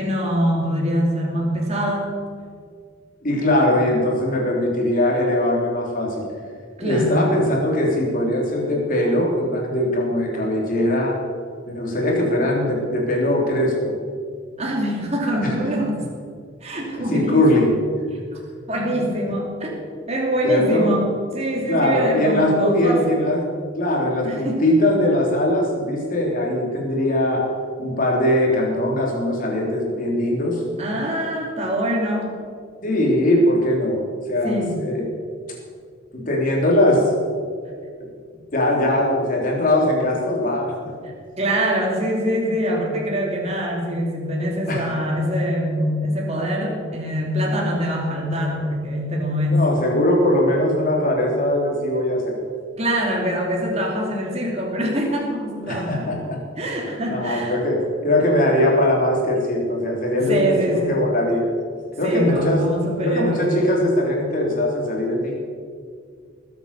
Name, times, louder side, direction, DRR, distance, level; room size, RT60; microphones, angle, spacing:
voice 1, 0.0-2.2 6.8-7.3 14.6-16.0 16.6-17.4 18.7-19.8 20.1-21.1 21.3-23.2 24.2-24.6 30.8-32.3 34.4-34.8 41.4-49.6 52.8-56.1 56.6-57.5 60.2-61.0 62.0-63.4, equal, 35° right, -2 dB, 2.8 m, -24 dB
voice 2, 3.2-6.2 6.8-11.2 11.7-13.9 15.4-15.5 17.0-17.7 20.4-20.9 21.7-23.5 23.8-27.4 27.8-30.6 32.8-34.0 34.3-35.1 36.1-37.0 38.5-41.1 44.7-44.8 49.5-52.4 55.7-56.4 57.1-57.8 58.0-61.5 62.0-62.7 63.0-65.4, left 1 dB, 45° left, -1 dB, 3.5 m, -20 dB
19.5 x 8.3 x 6.9 m, 2.1 s
head